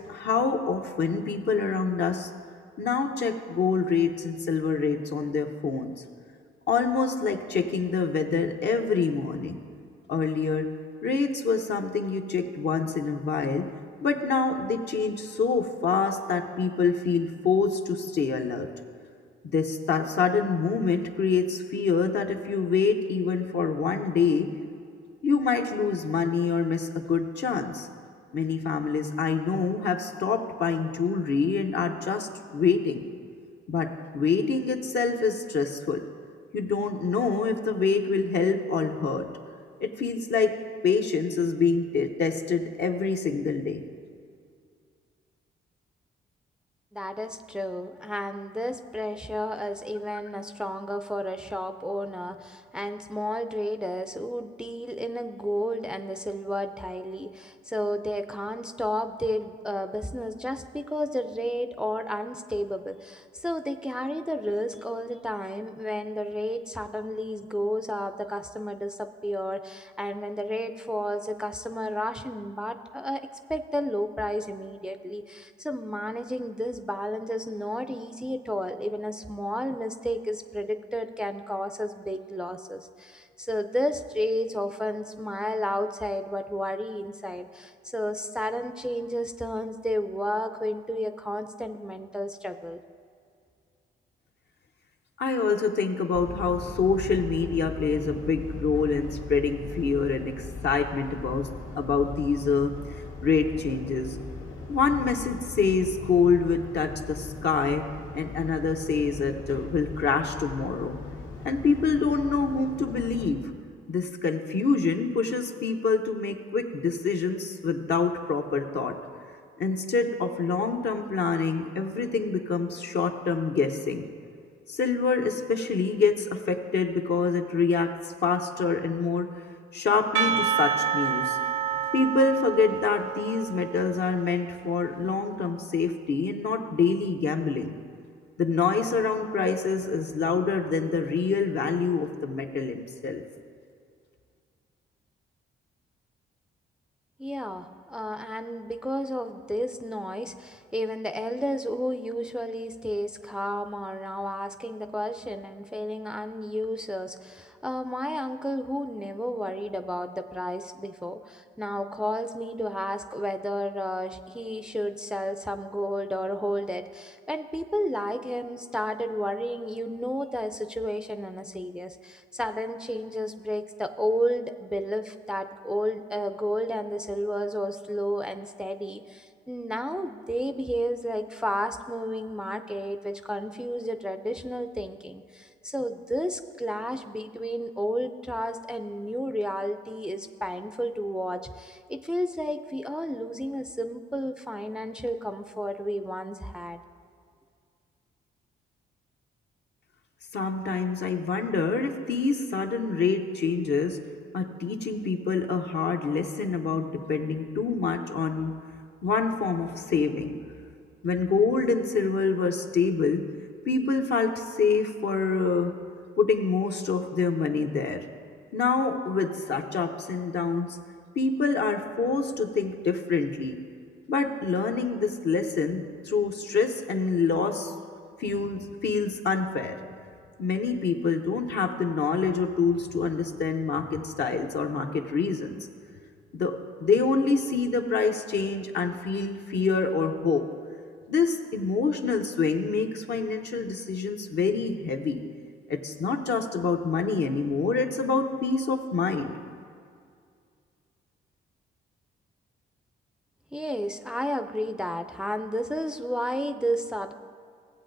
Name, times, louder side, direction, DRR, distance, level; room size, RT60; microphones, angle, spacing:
voice 1, 0.1-2.3 2.8-5.9 6.7-9.6 10.1-10.7 11.0-13.7 14.0-18.7 19.4-24.5 25.2-27.9 28.3-33.0 33.7-36.0 36.5-39.3 39.8-40.5 40.8-43.8 95.2-100.3 100.6-101.5 101.7-102.7 103.2-104.2 104.7-107.8 108.1-111.0 111.4-113.4 113.9-118.9 119.6-124.1 124.7-127.9 128.2-129.3 129.7-131.4 131.9-137.7 138.4-143.2 200.3-204.0 204.3-208.5 209.0-210.4 211.0-213.2 213.7-215.7 216.2-218.0 218.5-220.8 221.2-223.5 224.1-227.7 228.2-229.8 230.4-235.6 236.3-240.4 241.1-245.2 245.7-249.3, left 5 dB, 60° left, 4 dB, 0.8 m, -26 dB
voice 2, 46.9-92.8 147.2-196.8 253.5-257.1, equal, 5° right, 7 dB, 0.4 m, -32 dB
sound 1, 96.1-113.3, left 3 dB, 80° left, 1.4 m, -39 dB
Percussion / Church bell, 130.1-134.7, right 8 dB, 85° right, 0.5 m, -29 dB
15.5 x 7.7 x 2.6 m, 2.3 s
supercardioid pair, 60°, 20 cm